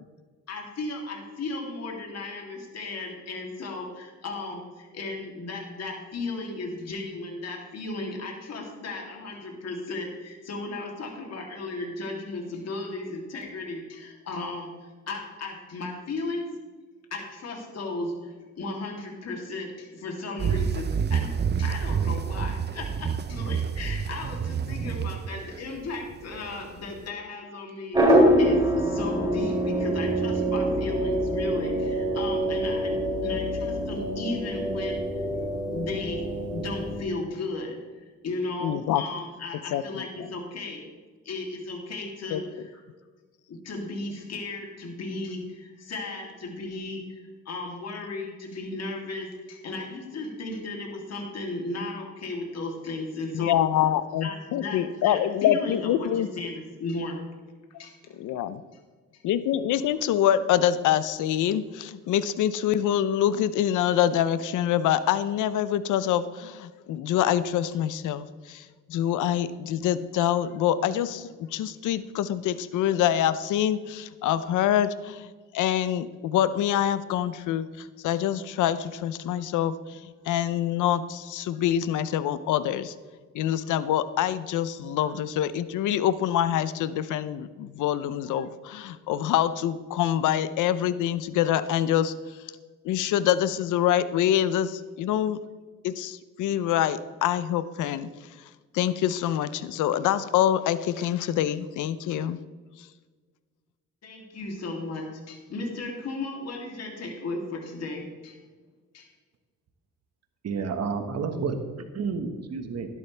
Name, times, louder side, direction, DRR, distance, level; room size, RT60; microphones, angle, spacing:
voice 1, 0.5-14.7 15.1-16.5 17.1-21.3 21.6-35.0 35.7-37.8 38.2-40.8 41.2-42.7 43.5-53.6 54.2-57.2 57.8-58.2 104.0-108.4 108.9-109.1, left 3 dB, 55° left, 0 dB, 3.0 m, -35 dB
Singing sand dune, 20.4-27.1, right 7 dB, 35° right, 0.7 m, -28 dB
sound 1, 27.9-37.0, right 1 dB, 15° right, 3.3 m, -25 dB
voice 2, 38.6-39.0 39.7-40.3 42.3-42.4 53.3-56.3 58.2-58.6 59.2-75.3 75.5-82.9 83.3-92.1 92.8-95.4 95.8-98.1 98.7-102.4 102.8-102.9, left 11 dB, 80° left, 15 dB, 0.7 m, -25 dB
voice 3, 110.4-111.6 111.9-112.9, right 5 dB, 55° right, 6 dB, 1.5 m, -30 dB
12.0 x 11.0 x 3.4 m, 1.4 s
cardioid pair, 90°, 30 cm